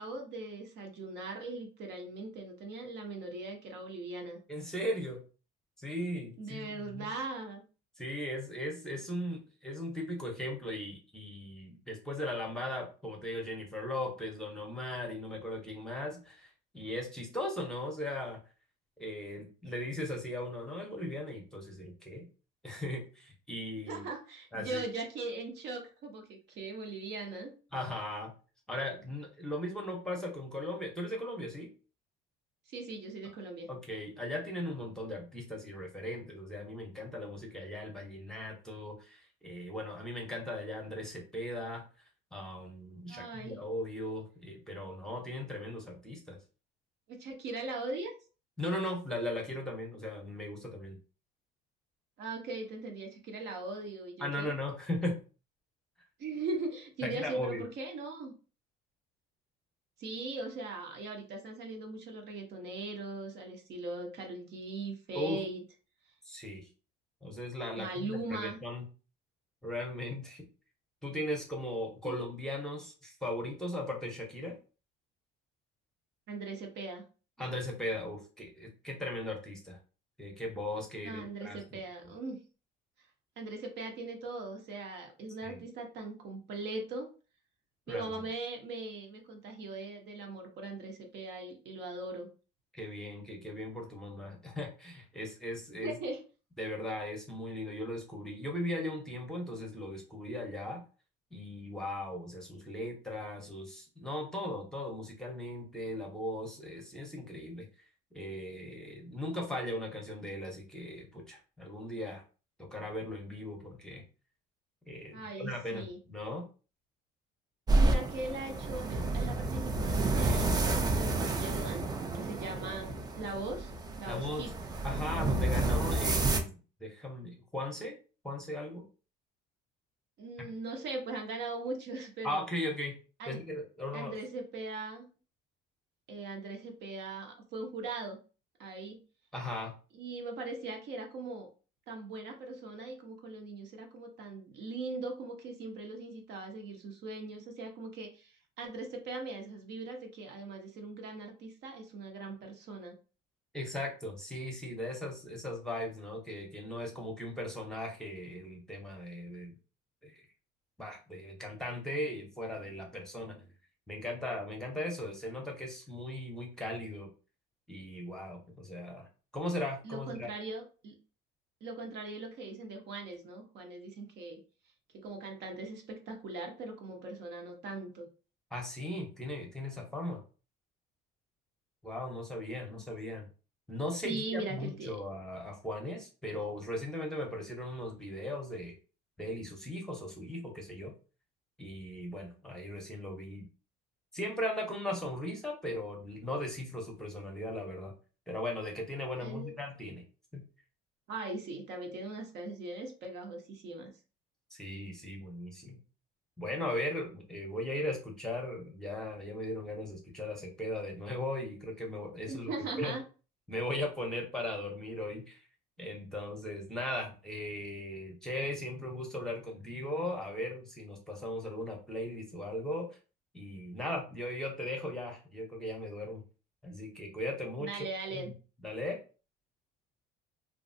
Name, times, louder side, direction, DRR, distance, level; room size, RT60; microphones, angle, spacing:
voice 1, 0.0-4.4 6.4-7.6 23.9-27.5 32.7-33.7 43.1-43.6 47.1-48.1 52.2-54.5 56.2-58.3 60.0-65.6 67.8-68.6 72.0-72.2 76.3-77.0 81.0-82.4 83.4-87.1 87.9-92.3 95.8-96.2 115.1-116.0 117.7-121.8 122.1-123.7 124.0-124.5 130.2-132.4 133.2-133.4 133.9-135.1 136.1-138.2 138.6-139.0 139.9-141.5 141.9-152.9 169.8-170.9 171.6-174.4 174.9-178.1 184.0-185.0 199.2-199.5 201.1-203.9 212.3-213.0 227.6-228.3, right 3 dB, 60° right, 3 dB, 0.8 m, -40 dB
voice 2, 4.5-5.2 5.8-7.1 8.0-18.4 19.0-22.3 22.6-24.0 24.5-24.8 27.7-28.3 28.7-31.7 33.7-41.8 42.3-46.4 48.6-51.0 54.2-55.2 57.0-57.6 65.1-65.4 66.3-66.7 67.2-68.8 69.6-70.5 71.0-74.6 77.4-79.8 80.2-81.6 82.0-82.1 85.4-85.6 87.9-88.2 92.7-96.0 96.6-100.8 101.3-107.7 108.1-112.2 112.6-114.0 114.9-116.4 124.1-124.5 124.8-127.9 128.2-128.8 130.4-130.5 132.2-133.0 133.3-134.1 139.3-139.7 153.5-159.5 160.0-160.2 160.8-163.5 163.9-167.1 167.7-169.1 169.3-170.3 178.5-180.2 181.8-183.3 183.7-188.7 189.2-190.9 191.6-193.4 194.1-197.9 198.3-200.0 200.3-200.4 204.5-205.8 206.4-212.5 212.8-213.0 213.5-215.4 215.8-222.9 223.3-226.2 226.6-227.9 228.1-228.3 228.6-229.0, left 1 dB, 5° left, 0 dB, 0.8 m, -38 dB
sound 1, 117.7-126.4, right 2 dB, 20° right, 0.4 m, -30 dB
2.9 x 2.4 x 2.6 m, 0.35 s
cardioid pair, 135°, 20 cm